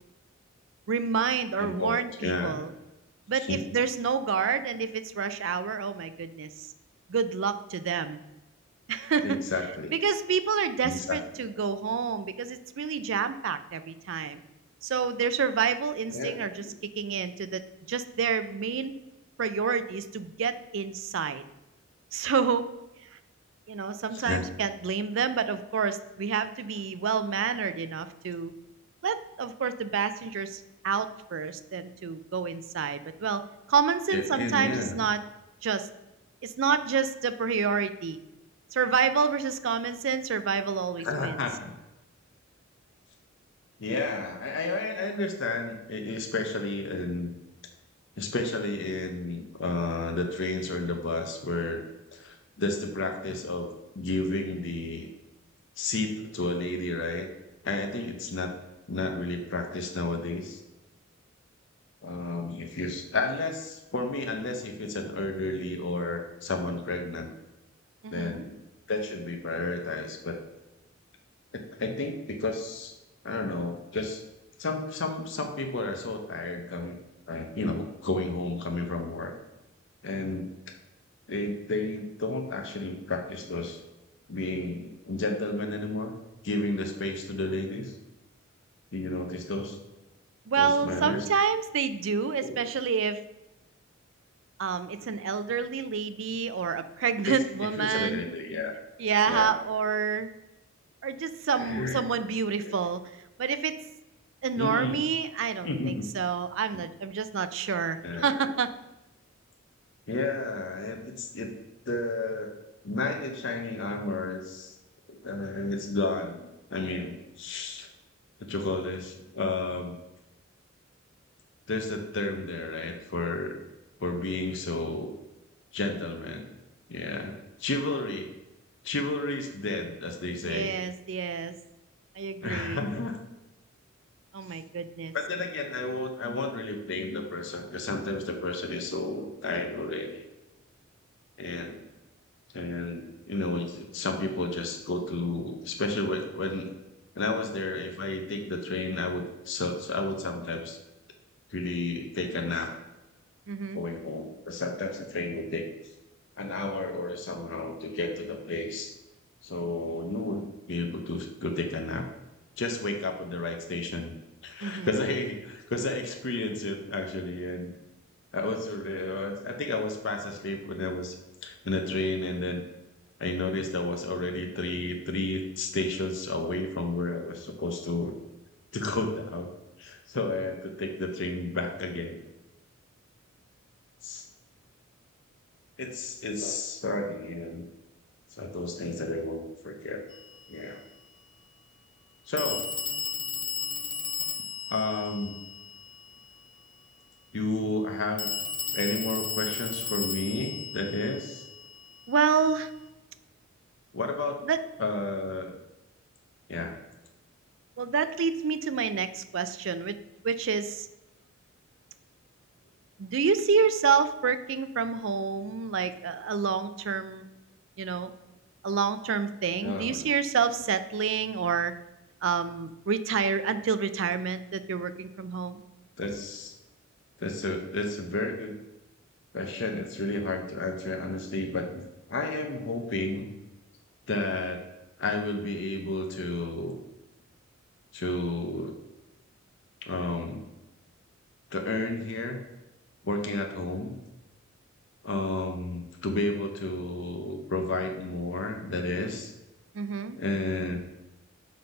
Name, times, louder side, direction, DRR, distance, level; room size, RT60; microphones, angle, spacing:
voice 1, 0.9-2.7 3.3-6.7 7.1-8.2 8.9-9.4 9.9-14.4 14.8-16.6 17.0-17.6 17.9-18.9 19.4-21.4 22.1-22.7 23.7-28.5 29.0-35.2 35.6-35.9 36.4-38.2 38.7-41.4 68.0-68.4 90.5-93.2 94.6-98.2 99.0-100.3 101.0-103.0 103.4-103.8 104.4-108.7 130.5-131.5 132.2-132.8 134.3-135.1 153.5-153.8 164.6-164.9 202.1-202.7 204.4-204.6 207.8-210.0 210.2-210.9 213.0-217.2 217.8-218.1 218.6-221.7 222.2-225.6 249.7-250.2, right 6 dB, 70° right, 13 dB, 0.4 m, -28 dB
voice 2, 1.6-2.6 3.5-3.6 9.2-9.9 10.8-11.2 16.1-16.7 24.1-24.4 34.1-35.0 41.0-41.7 43.8-47.3 48.2-51.8 52.1-53.7 53.9-55.1 55.8-57.3 57.6-58.5 58.9-60.6 62.0-67.3 68.1-68.5 68.9-70.4 71.5-72.9 73.2-74.2 74.6-77.0 77.3-79.3 80.0-80.5 81.3-83.8 84.3-86.1 86.4-87.9 88.9-89.8 90.6-91.2 92.4-92.7 97.3-98.7 99.2-99.5 101.5-102.2 102.6-102.7 104.6-105.0 105.6-106.1 106.7-106.8 108.0-108.5 110.1-111.5 111.9-112.6 112.8-114.7 115.1-117.9 118.4-120.0 121.7-123.6 124.0-125.1 125.7-126.5 126.9-127.3 127.6-128.3 128.8-130.7 132.4-133.2 135.1-140.2 141.4-141.8 142.5-146.7 147.1-150.8 151.5-152.7 153.7-155.7 156.4-159.0 159.4-162.1 162.6-164.1 164.4-167.7 168.3-171.2 171.4-172.6 173.2-178.1 178.7-179.5 179.8-182.2 184.0-184.3 185.8-187.7 188.4-190.0 190.5-190.8 192.3-192.7 194.7-195.4 197.3-198.3 198.7-201.4 203.9-204.4 204.8-205.5 206.5-206.8 219.6-220.1 226.0-226.5 227.2-228.5 229.3-231.8 232.1-233.3 234.1-234.6 235.0-236.8 237.9-238.7 239.8-240.4 241.5-242.4 243.0-244.0 245.0-249.3 250.2-250.8, left 2 dB, 65° left, 4 dB, 0.8 m, -32 dB
Telephone, 190.1-190.2 192.4-196.1 198.2-201.9, left 7 dB, 25° left, 0.7 m, -34 dB
6.5 x 4.1 x 5.2 m, 0.97 s
head